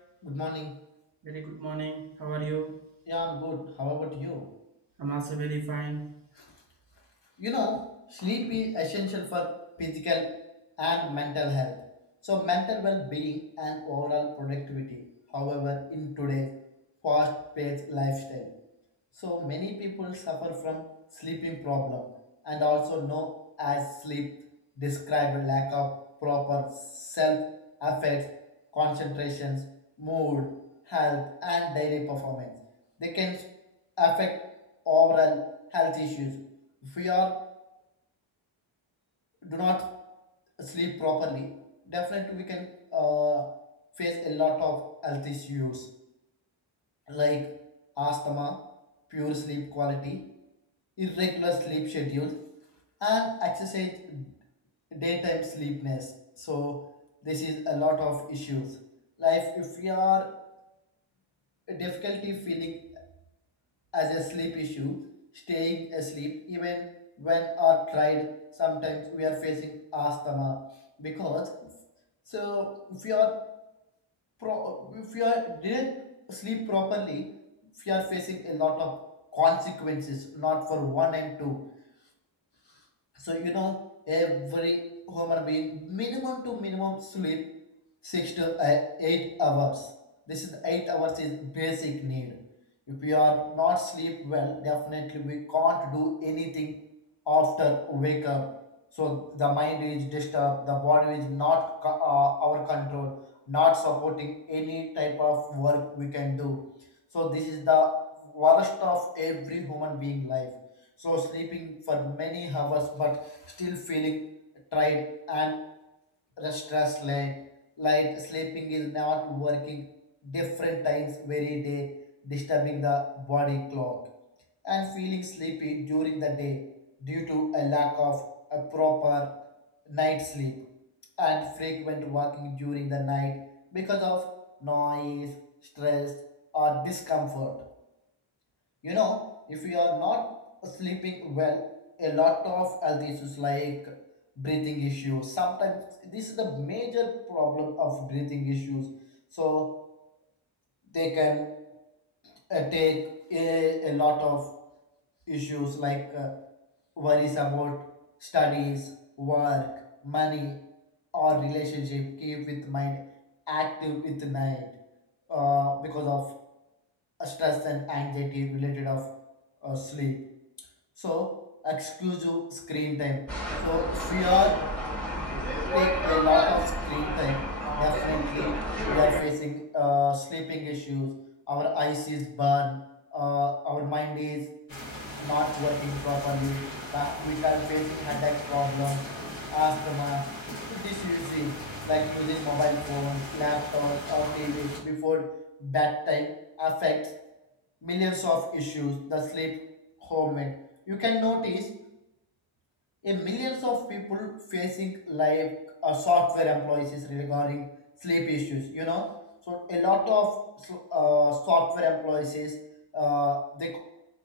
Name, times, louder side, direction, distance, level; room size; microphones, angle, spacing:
voice 1, 0.2-0.7 3.1-4.5 7.4-7.8 8.1-9.5 9.8-10.3 10.8-11.8 12.2-15.0 15.3-16.5 17.0-18.5 19.2-20.8 21.1-22.1 22.4-23.3 23.6-24.3 24.8-25.9 26.2-26.7 26.9-27.4 27.8-28.3 28.7-29.6 30.0-30.5 30.9-32.5 33.0-33.4 34.0-34.4 34.9-35.4 35.7-36.4 36.9-37.4 39.4-39.8 40.6-41.5 41.9-43.5 44.0-45.9 47.1-47.5 48.0-48.6 49.1-50.2 51.0-52.4 53.0-54.2 54.9-56.1 56.4-56.8 57.2-58.7 59.2-60.3 61.7-62.8 63.9-65.0 65.5-66.9 67.2-68.2 68.6-70.6 71.0-71.5 72.3-73.4 74.4-76.0 76.3-77.3 77.9-78.9 79.3-81.6 83.2-83.8 84.1-87.4 88.0-89.9 90.3-92.4 92.9-96.8 97.3-98.5 99.0-103.1 103.5-106.6 107.1-110.5 111.0-114.2 114.7-115.6 116.4-117.4 117.8-119.9 120.2-121.9 122.2-124.0 124.6-126.6 127.0-128.2 128.5-129.3 129.9-130.5 131.2-133.4 133.7-134.3 134.6-135.3 135.8-136.1 136.5-137.5 138.8-139.2 139.5-140.3 140.6-141.7 142.0-143.9 144.4-148.9 149.4-149.7 150.9-151.5 152.5-153.0 153.3-154.4 155.3-156.3 157.0-157.8 158.3-158.9 159.2-159.7 160.0-160.6 161.1-163.0 163.5-164.7 165.3-166.3 167.2-169.1 169.6-170.2 171.0-171.3 171.6-173.2 173.6-174.6 175.7-177.4 177.7-181.1 181.5-182.8 183.1-184.5 185.2-186.6 186.9-189.0 189.5-190.2 190.7-191.6 191.8-195.3 195.6-196.3 196.6-197.1 197.8-199.6 200.0-200.5 200.9-201.7 203.0-205.5 205.8-207.7 208.0-209.1 209.5-212.6 212.9-213.8, left 3 dB, 60° left, 1.1 m, -28 dB
voice 2, 1.2-2.8 5.0-6.1, right 4 dB, 45° right, 0.6 m, -33 dB
sound 1, 173.3-179.2, equal, 5° left, 0.8 m, -30 dB
sound 2, 184.7-194.8, equal, 75° left, 1.4 m, -38 dB
3.9 x 2.4 x 3.9 m
wide cardioid pair, 105°, 47 cm